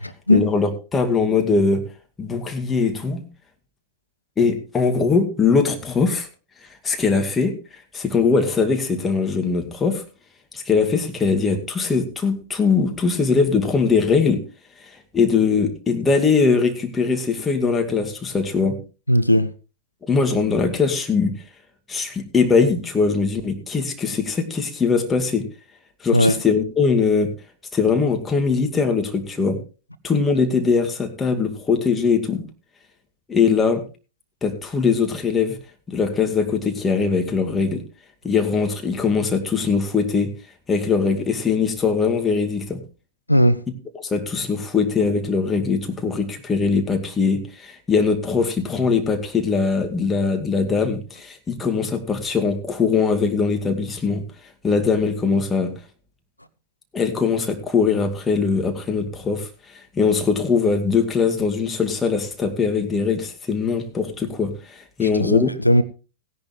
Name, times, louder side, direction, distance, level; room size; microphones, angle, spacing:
voice 1, 0.3-1.9 2.2-3.2 4.4-6.3 6.8-7.5 7.9-10.0 10.5-14.4 14.8-18.8 20.1-21.3 21.9-25.5 26.0-27.3 27.7-29.6 30.0-32.4 33.3-33.8 34.4-35.6 35.9-37.8 38.2-40.3 40.7-42.8 44.0-54.2 54.6-55.7 56.9-65.5, left 5 dB, 15° left, 2.3 m, -21 dB
voice 2, 19.1-19.5 26.1-26.4 43.3-43.6 65.0-65.8, equal, 85° left, 0.6 m, -17 dB
16.5 x 11.0 x 3.2 m
figure-of-eight pair, 90°, 0 cm